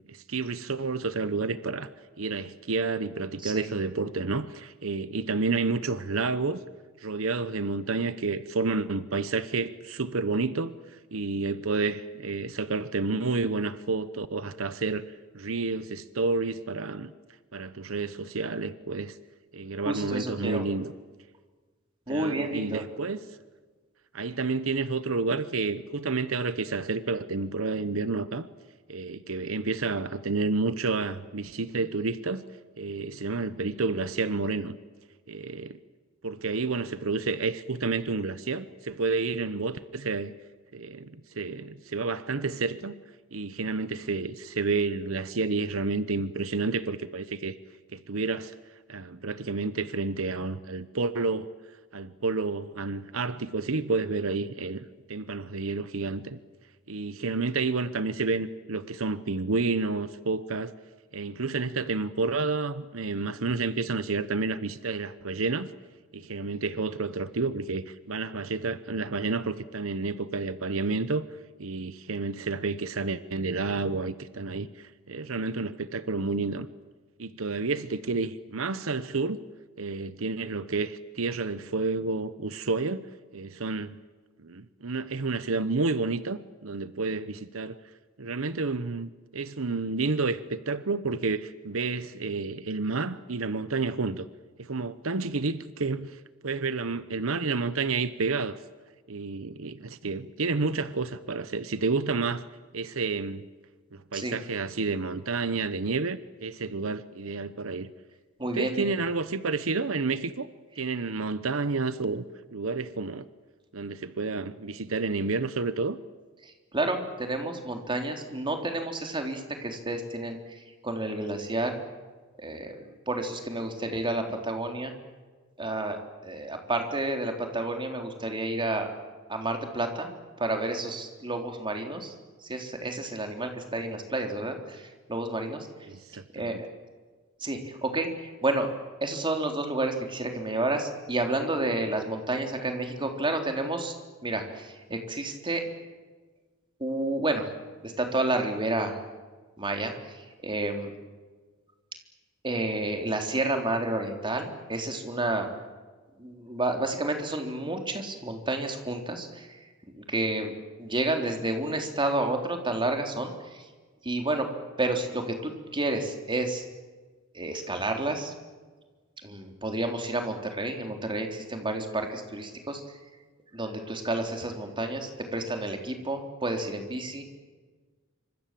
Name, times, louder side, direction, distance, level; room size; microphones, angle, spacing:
voice 1, 0.1-1.9 2.2-6.6 7.0-10.7 11.1-15.1 15.3-17.1 17.5-19.2 19.5-20.9 22.1-23.2 24.1-28.5 28.9-32.4 32.8-34.8 35.3-35.8 36.2-40.3 40.7-42.9 43.3-47.6 47.9-48.5 48.9-51.5 51.9-56.4 56.9-60.7 61.1-65.7 66.1-71.2 71.6-76.7 77.2-79.4 79.8-83.0 83.3-84.0 84.4-87.8 88.2-94.3 94.6-98.6 99.1-102.5 102.7-103.5 104.1-107.9 108.5-110.5 110.8-112.2 112.5-113.2 113.7-116.0 135.9-136.6, right 3 dB, 85° right, 1.0 m, -30 dB
voice 2, 19.8-20.6 22.1-22.8 104.1-104.4 108.4-108.8 116.4-120.5 120.8-121.8 122.4-122.7 123.1-124.9 125.6-128.9 129.3-130.1 130.4-132.1 132.4-135.7 136.3-136.7 137.4-138.7 139.0-144.0 144.2-145.6 146.8-147.5 147.8-149.0 149.6-150.9 152.4-155.5 156.2-159.6 159.9-163.6 164.0-164.5 164.8-166.6 167.3-168.3 169.2-173.0 173.5-177.2, right 2 dB, 25° right, 3.6 m, -30 dB
27.5 x 25.5 x 7.7 m
head